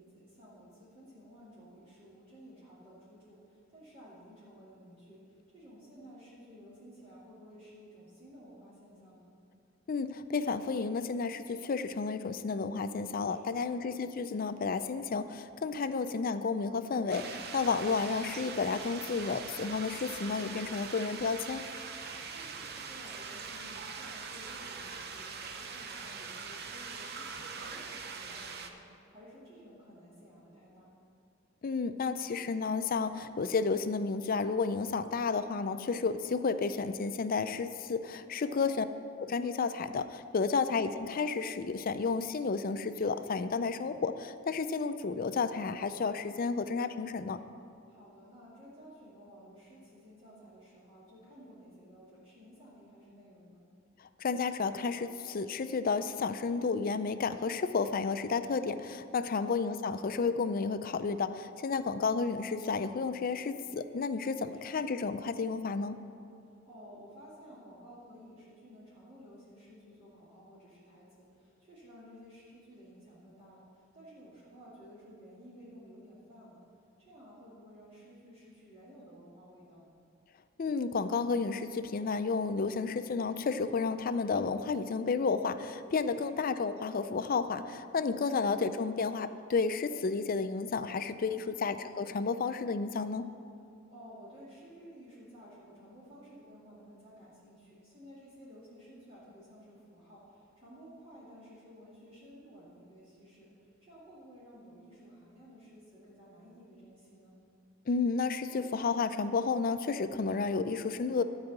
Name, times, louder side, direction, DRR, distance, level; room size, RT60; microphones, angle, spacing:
voice 1, 0.0-9.3 13.3-13.7 15.7-15.9 22.2-30.9 38.4-38.8 47.9-53.6 64.5-64.8 66.4-76.6 77.0-79.9 86.1-86.4 91.5-91.7 93.9-107.3, equal, 30° right, -9 dB, 2.3 m, -54 dB
voice 2, 9.9-21.6 31.6-38.9 39.2-47.4 54.2-66.0 80.6-93.3 107.9-111.2, left 4 dB, 45° left, 11 dB, 0.4 m, -32 dB
sound 1, 17.1-28.7, right 5 dB, 55° right, 0.7 m, -42 dB
13.0 x 4.9 x 7.9 m, 2.5 s
head